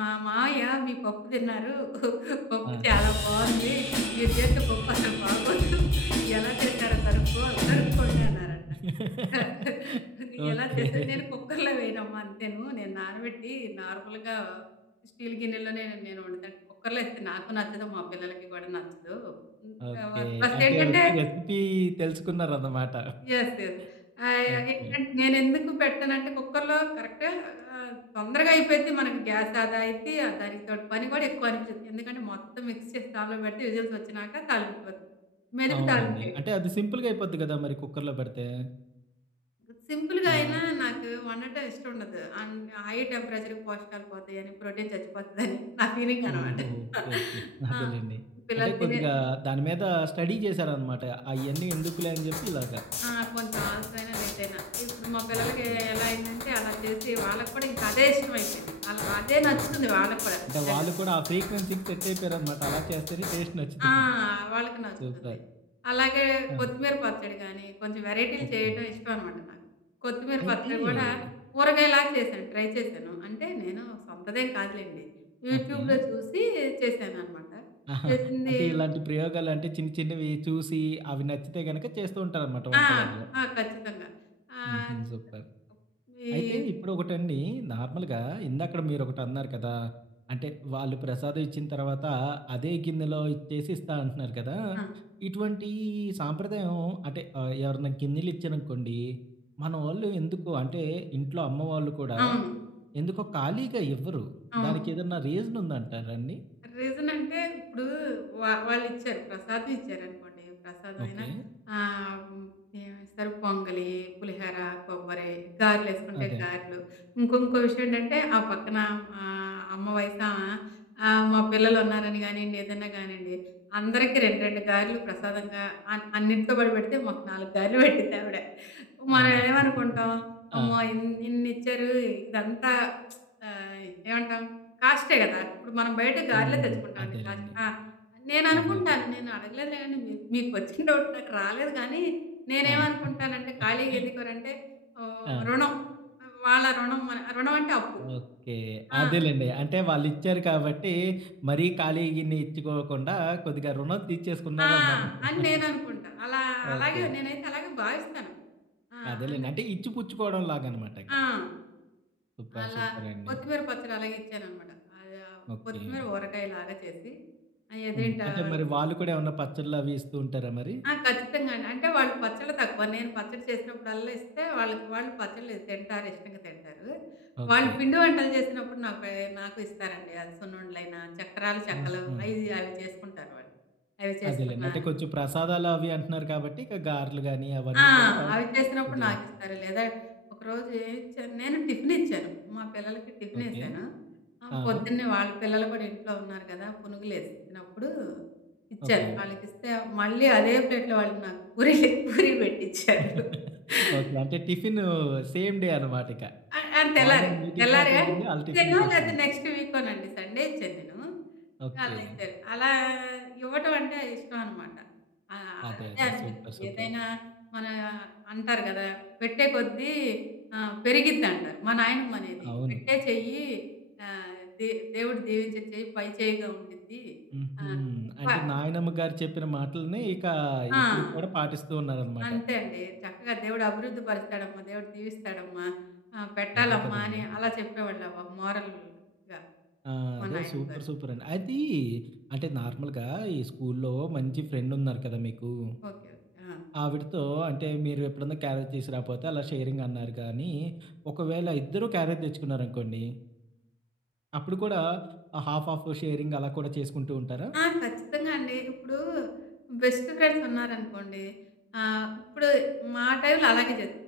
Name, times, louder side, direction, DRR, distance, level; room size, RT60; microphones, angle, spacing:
voice 1, 0.0-8.6 9.3-10.0 10.2-11.2 11.5-14.6 15.2-16.5 16.8-19.3 19.6-21.1 23.3-23.8 24.2-34.9 35.5-36.3 39.9-46.7 46.9-47.9 48.5-49.0 53.0-60.4 60.7-60.8 63.8-65.0 65.2-65.4 65.8-69.6 70.0-71.2 71.5-75.0 75.4-77.6 78.1-78.7 82.7-83.1 83.3-84.1 84.5-85.0 86.1-86.7 94.7-94.9 102.2-102.5 104.5-104.8 106.6-111.3 111.7-116.8 117.2-120.6 121.0-123.4 123.7-130.2 130.5-132.9 133.4-134.5 134.8-137.7 138.2-142.1 142.5-144.6 145.0-145.7 146.2-147.8 148.9-149.1 154.6-158.3 158.9-159.5 161.1-161.5 162.5-162.9 163.3-164.7 164.9-167.2 167.7-168.6 170.8-177.0 177.4-181.1 181.4-183.4 184.0-184.3 184.6-184.8 187.7-189.9 190.4-193.9 194.4-197.2 197.5-198.2 198.9-199.4 199.6-203.1 203.7-204.0 206.5-207.3 207.6-208.1 208.5-211.1 211.8-214.7 215.3-216.3 216.6-217.2 217.5-220.2 220.5-222.5 222.9-223.6 224.0-227.1 227.6-227.8 228.2-228.4 230.7-231.1 232.2-235.7 236.1-238.9 239.3-239.4 240.2-240.8 245.8-246.6 257.5-259.3 259.7-261.3 261.7-262.1 262.4-263.9, left 3 dB, 75° left, 8 dB, 0.9 m, -28 dB
Drum kit / Drum, 2.9-8.2, equal, 20° left, 2.4 m, -26 dB
voice 2, 8.7-9.4 9.9-10.0 10.4-11.2 19.8-23.1 24.5-25.0 35.7-38.7 40.2-40.6 46.3-48.2 48.6-52.8 55.3-55.9 59.4-59.6 60.5-64.0 65.0-65.4 66.5-66.7 68.4-68.8 70.4-71.3 75.5-76.0 77.9-78.2 78.5-83.2 84.6-85.5 86.3-89.9 90.3-94.8 95.2-99.2 99.6-102.4 102.9-106.4 111.0-111.4 116.2-116.5 129.1-129.4 130.5-130.8 136.3-137.5 138.5-138.8 142.6-143.1 143.9-144.0 145.2-145.5 148.0-155.5 156.6-157.1 159.0-161.0 162.4-163.4 165.5-166.1 167.9-170.8 177.4-177.8 181.7-182.3 184.2-188.3 188.9-189.2 193.3-193.8 194.5-194.8 198.8-199.1 203.7-206.3 207.0-209.2 211.6-212.2 215.6-216.9 222.4-222.8 227.3-232.4 236.5-237.2 239.8-242.0 242.3-245.8 246.7-253.2 254.3-255.0 255.3-257.5, right 3 dB, 30° right, 13 dB, 0.3 m, -31 dB
sound 1, 51.4-63.4, left 4 dB, 35° left, 0.8 m, -35 dB
9.4 x 4.7 x 3.8 m, 0.97 s
head